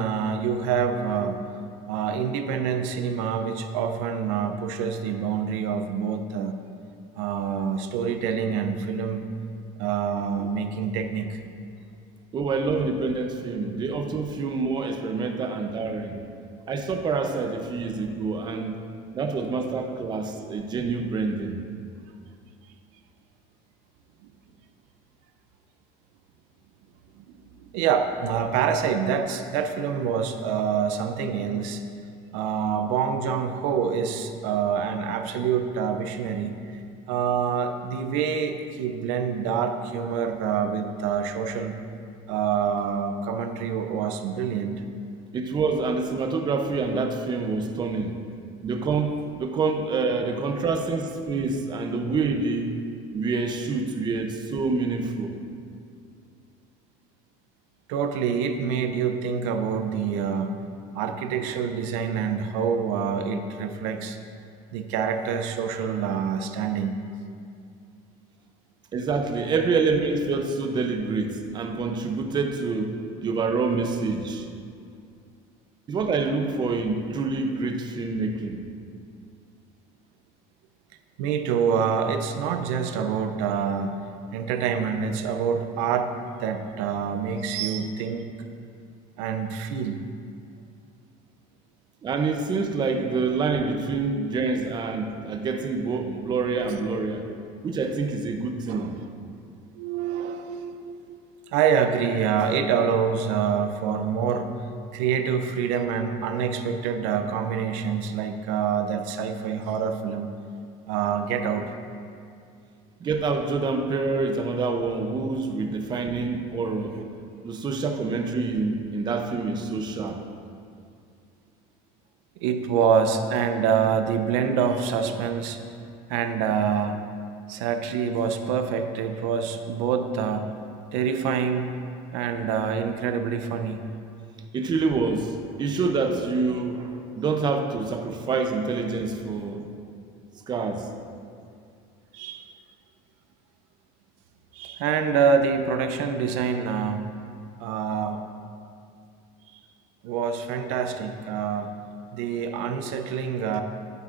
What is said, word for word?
Uh, you have uh, uh, independent cinema, which often uh, pushes the boundary of both uh, uh, storytelling and film uh, making technique. Oh, I love independent film. They often feel more experimental and daring. I saw Parasite a few years ago, and that was masterclass, a genuine branding. Yeah, uh, Parasite. That's that film was uh, something else. Uh, Bong Joon Ho is uh, an absolute uh, visionary. Uh, the way he blend dark humor uh, with uh, social uh, commentary was brilliant. It was, and the cinematography and that film was stunning. The con, the con, uh, the contrasting space and the way they were shoot were so meaningful. Totally, it made you think about the uh, architectural design and how uh, it reflects the character's social uh, standing. Exactly, every element felt so deliberate and contributed to the overall message. It's what I look for in truly great filmmaking. Me too. Uh, it's not just about uh, entertainment, it's about art that uh, makes you think and feel. And it seems like the line between genres and are getting bo- blurrier and blurrier, which I think is a good thing. I agree. Uh, it allows uh, for more creative freedom and unexpected uh, combinations like uh, that sci fi horror film, uh, Get Out. Get Out Jordan Peele is another one who's redefining horror. The social commentary in, in that film is so sharp. It was, and uh, the blend of suspense and uh, satire was perfect. It was both uh, terrifying and uh, incredibly funny. It really was. It showed that you don't have to sacrifice intelligence for scars. And uh, the production design uh, uh, was fantastic. Uh, the unsettling uh,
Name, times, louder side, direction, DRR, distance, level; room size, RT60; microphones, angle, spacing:
voice 1, 0.0-1.4 1.9-6.5 7.2-9.2 9.8-11.4 24.2-24.3 27.2-27.3 27.6-31.8 32.3-41.7 42.3-44.8 57.9-60.5 60.9-64.2 64.7-67.0 67.2-67.3 81.2-83.9 84.3-86.1 86.4-88.3 89.2-90.0 98.7-99.1 99.8-101.2 101.5-104.5 104.9-110.3 110.9-111.7 115.9-116.0 122.4-125.6 126.1-127.0 127.5-130.6 130.9-131.8 132.1-133.8 142.1-142.5 144.5-147.1 147.6-148.2 150.0-151.7 152.1-153.6, right 7 dB, 90° right, 7 dB, 0.6 m, -26 dB
voice 2, 12.3-16.2 16.7-18.8 19.1-21.6 45.3-48.2 48.6-52.8 53.1-55.4 68.9-74.5 75.9-78.6 92.0-97.3 97.6-98.9 113.0-117.0 117.4-120.2 134.5-139.6 140.5-140.9, right 4 dB, 25° right, 5 dB, 0.6 m, -27 dB
10.5 x 8.1 x 2.5 m, 2.4 s
cardioid pair, 140°, 16 cm